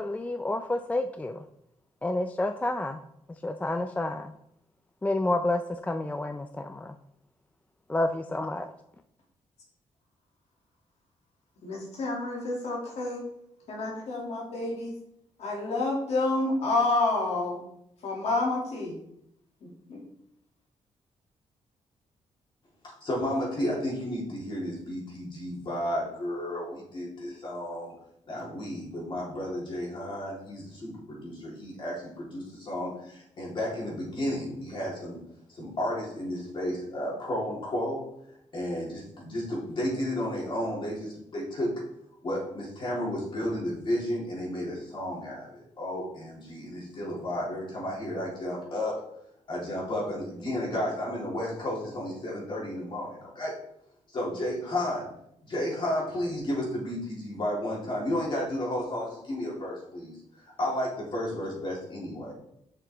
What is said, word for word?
leave or forsake you. And it's your time. It's your time to shine. Many more blessings coming your way, Miss Tamara. Love you so much. Miss Tamara, is this okay? Can I tell my babies I love them all from Mama T? So Mama T, I think you need to hear this B T G vibe, girl. We did this song, not we, but my brother Jay Han, he's the super producer. He actually produced the song. And back in the beginning, we had some some artists in this space, uh, Pro and Quo, and just just the, they did it on their own. They just they took what Miss Tamara was building, the vision, and they made a song out of it. O M G, and it's still a vibe. Every time I hear it, I jump up. I jump up, and again, guys, I'm in the West Coast. It's only seven thirty in the morning, okay? So Jay Han, Jay Han, please give us the B T G vibe one time. You don't got to do the whole song. Just give me a verse, please. I like the first verse best anyway.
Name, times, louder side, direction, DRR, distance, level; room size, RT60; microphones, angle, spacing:
voice 1, 0.0-1.4 2.0-3.0 3.4-4.3 5.0-6.9 7.9-8.7, left 2 dB, 10° left, 7 dB, 0.3 m, -29 dB
voice 2, 11.6-13.2 13.7-14.9 15.4-17.6 18.0-19.0 19.6-20.0, left 2 dB, 65° left, -2 dB, 2.2 m, -29 dB
voice 3, 23.0-27.9 28.2-35.2 35.5-38.0 38.5-41.7 42.2-49.0 49.5-53.5 54.1-55.1 55.4-62.3, left 1 dB, 45° left, -5 dB, 3.1 m, -32 dB
7.5 x 6.0 x 3.4 m, 0.76 s
cardioid pair, 130°, 12 cm